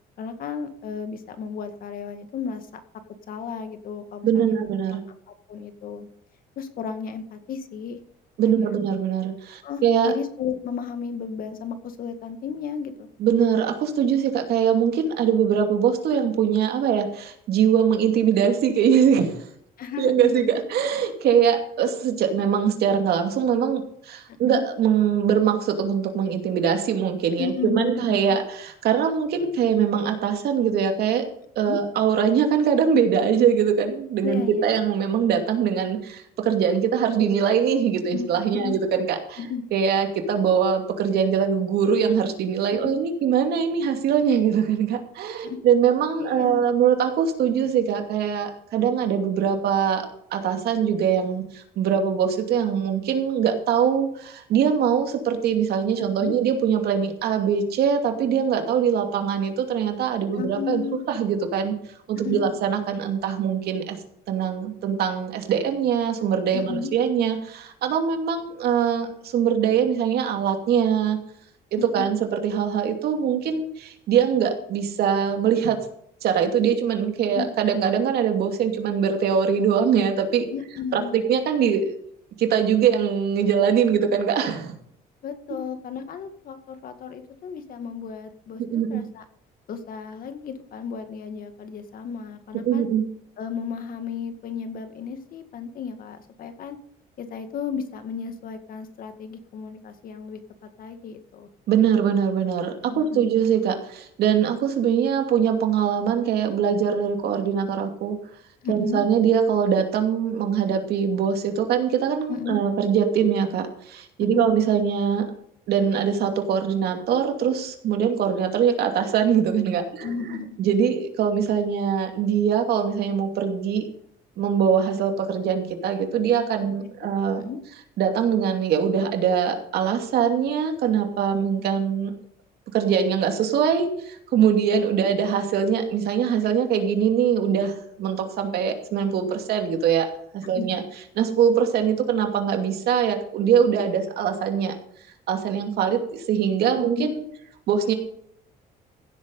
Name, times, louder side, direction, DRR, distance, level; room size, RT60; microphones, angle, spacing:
voice 1, 0.2-2.8 3.3-4.7 5.5-6.1 6.6-8.0 8.4-8.7 9.6-13.1 19.8-20.6 24.3-24.6 27.4-28.4 31.7-31.8 34.2-34.7 38.1-38.8 39.4-39.6 42.7-43.0 45.4-45.6 46.2-46.6 56.0-56.4 60.3-61.1 62.1-62.4 66.5-66.9 71.8-72.1 77.3-77.5 80.5-81.2 83.9-84.0 85.2-89.2 89.7-92.9 93.4-96.8 97.2-101.5 102.9-103.3 108.6-109.0 112.3-112.6 114.3-114.5 120.0-120.6 126.6-126.7 127.0-127.1 127.4-127.6 140.4-140.7 146.9-147.1, left 6 dB, 60° left, 8 dB, 2.0 m, -33 dB
voice 2, 4.2-5.0 8.4-10.1 13.2-19.4 20.0-31.2 31.6-60.8 61.1-61.7 62.1-64.0 64.3-71.2 71.7-75.8 76.2-80.5 80.9-81.9 82.4-84.7 88.7-89.0 92.6-93.0 101.7-108.2 108.7-115.3 115.7-120.1 120.6-123.8 124.4-127.4 128.0-132.1 132.7-140.1 140.3-140.8 141.1-144.7 145.3-147.1 147.7-147.9, right 7 dB, 70° right, 5 dB, 2.7 m, -22 dB
15.5 x 7.7 x 5.4 m, 0.67 s
cardioid pair, 110°, 17 cm